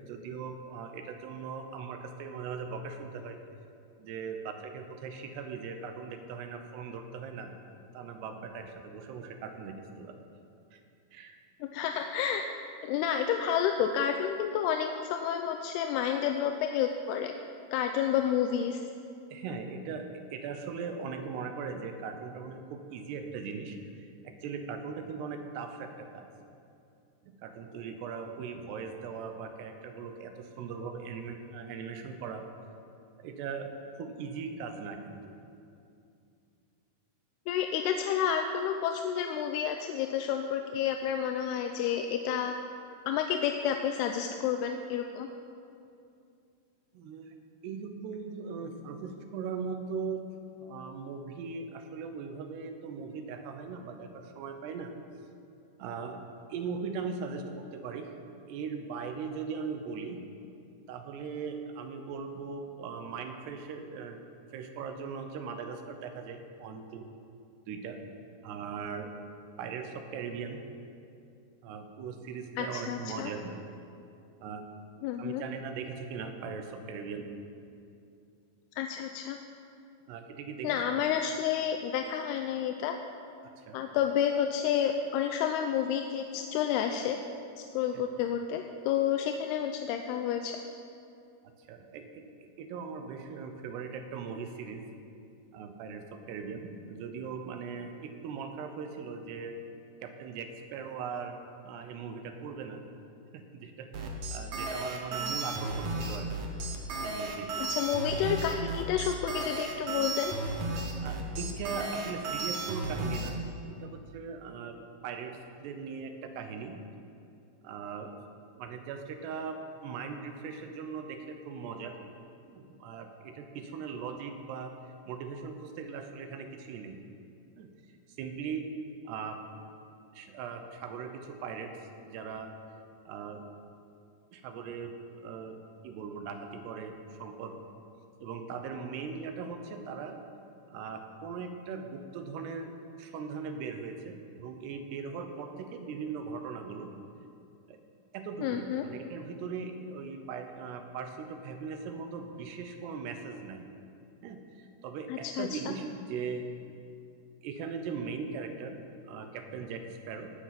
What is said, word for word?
যদিও আ এটার জন্য আম্মার কাছ থেকে মাঝে, মাঝে বকা শুনতে হয় যে, "বাচ্চাকে কোথায় শিখাবি যে কার্টুন দেখতে হয় না, ফোন ধরতে হয় না?" তা আমরা বাপ-বেটা একসাথে বসে, বসে কার্টুন দেখেছি এবার। না, এটা ভালো তো। কার্টুন কিন্তু অনেক সময় হচ্ছে মাইন্ড ডেভেলপ এ হেল্প করে। কার্টুন বা মুভিজ। হ্যাঁ, এটা এটা আসলে অনেকে মনে করে যে কার্টুনটা মনে হয় খুব ইজি একটা জিনিস। অ্যাকচুয়ালি কার্টুনটা কিন্তু অনেক টাফ একটা কাজ। কার্টুন তৈরি করা, ওই ভয়েস দেওয়া বা ক্যারেক্টার গুলোকে এত সুন্দরভাবে অ্যানিমেট আ অ্যানিমেশন করা, এটা খুব ইজি কাজ না কিন্তু। আপনার এটা ছাড়া আর কোন পছন্দের মুভি আছে যেটা সম্পর্কে আপনার মনে হয় যে এটা আমাকে দেখতে আপনি সাজেস্ট করবেন এরকম? আ এইরকম আ সাজেস্ট করার মতো আ মুভি আসলে ওইভাবে তো মুভি দেখা হয় না বা দেখার সময় পাই না। আ এই মুভিটা আমি সাজেস্ট করতে পারি। এর বাইরে যদি আমি বলি, তাহলে আমি বলব আ মাইন্ড ফ্রেশ এর আ ফ্রেশ করার জন্য হচ্ছে 'মাদাগাস্কার' দেখা যায় ওয়ান, টু দুই টা। আর 'পাইরেটস অফ ক্যারিবিয়ান' আ পুরো সিরিজটাই আচ্ছা, অনেক আচ্ছা। মজার। আ হুম, আমি হুম। জানি না দেখেছো কিনা 'পাইরেটস অফ ক্যারিবিয়ান'? আচ্ছা, আচ্ছা। আ এটা কি না, দেখেছো? আমার আসলে দেখা হয় নাই এটা। আচ্ছা। আ তবে হচ্ছে অনেক সময় মুভি ক্লিপস চলে আসে স্ক্রল হ্যাঁ, করতে, করতে। তো সেখানে হচ্ছে দেখা হয়েছে। আচ্ছা। এ এ এ এটাও আমার বেশ আ ফেভারিট একটা movie series. A 'pirates of Caribbean'. যদিও মানে একটু মন খারাপ হয়েছিল যে ক্যাপ্টেন জ্যাক স্প্যারো আর আ এই মুভিটা করবে না। যেটা আ যেটা আমার মানে মূল আকর্ষণ ছিল আরকি এই মুভির। আচ্ছা, মুভিটার কাহিনীটা সম্পর্কে যদি একটু বলতেন? আ এইটা আসলে সিরিয়াস কোনো কাহিনী না। এটা হচ্ছে আ পাইরেটসদের নিয়ে একটা কাহিনী। আ মানে জাস্ট এটা মাইন্ড রিফ্রেশ এর জন্য দেখলে খুব মজা। আর এটার পিছনে লজিক বা মোটিভেশন খুঁজতে গেলে আসলে এখানে কিছুই নেই। হ্যাঁ? সিম্পলি আ সা সাগরের কিছু পাইরেটস যারা আ সাগরে আ কি বলবো ডাকাতি করে সম্পদ এবং তাদের মেইন ইয়াটা হচ্ছে তারা আ কোন একটা গুপ্তধনের সন্ধানে বের হয়েছে এবং এই বের হওয়ার পর থেকে বিভিন্ন ঘটনাগুলো এ হুম, এতটুকুই। হুম। মানে এর ভিতরে ওই পায় আ 'পারসুট অফ হ্যাপিনেস' এর মতো বিশেষ কোন মেসেজ নাই। হ্যাঁ? তবে আচ্ছা, একটা আচ্ছা। জিনিস যে এখানে যে main character a captain Jack Sparrow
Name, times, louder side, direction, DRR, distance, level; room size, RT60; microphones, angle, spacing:
voice 1, 0.1-3.4 4.0-7.5 7.9-10.2 10.7-10.8 11.1-11.4 19.3-26.2 27.4-32.4 33.2-33.7 34.0-35.3 46.9-47.3 47.6-50.2 50.6-54.9 55.8-56.2 56.5-58.1 58.5-60.2 60.9-64.2 64.5-67.1 67.7-68.0 68.4-69.1 69.6-70.6 71.6-73.5 74.4-74.6 75.2-77.3 80.1-80.8 83.6-83.9 87.9-88.0 91.7-92.2 92.6-94.9 95.5-99.6 100.0-101.4 101.6-102.8 103.3-106.3 107.0-107.5 111.0-113.4 113.7-114.8 115.0-116.8 117.6-118.1 118.6-121.9 122.5-124.7 125.1-127.0 127.6-127.7 128.2-128.7 129.0-129.4 130.1-131.7 132.1-132.5 133.1-133.4 134.3-135.6 135.8-137.6 138.2-140.2 140.7-146.9 147.7-147.8 148.1-153.6 154.2-156.5 157.4-158.8 159.0-160.3, right 5 dB, 80° right, 6 dB, 3.0 m, -39 dB
voice 2, 11.6-12.5 12.8-17.3 17.7-18.8 37.5-42.5 43.1-45.3 72.6-73.3 75.0-75.4 78.8-79.4 80.6-83.0 83.7-87.2 87.7-90.6 107.6-110.3 148.4-148.9 155.1-155.6, left 9 dB, 80° left, 5 dB, 2.5 m, -30 dB
sound 1, 103.9-113.3, right 2 dB, 60° right, 2.0 m, -34 dB
17.0 x 9.0 x 5.8 m, 2.5 s
omnidirectional pair, 4.9 m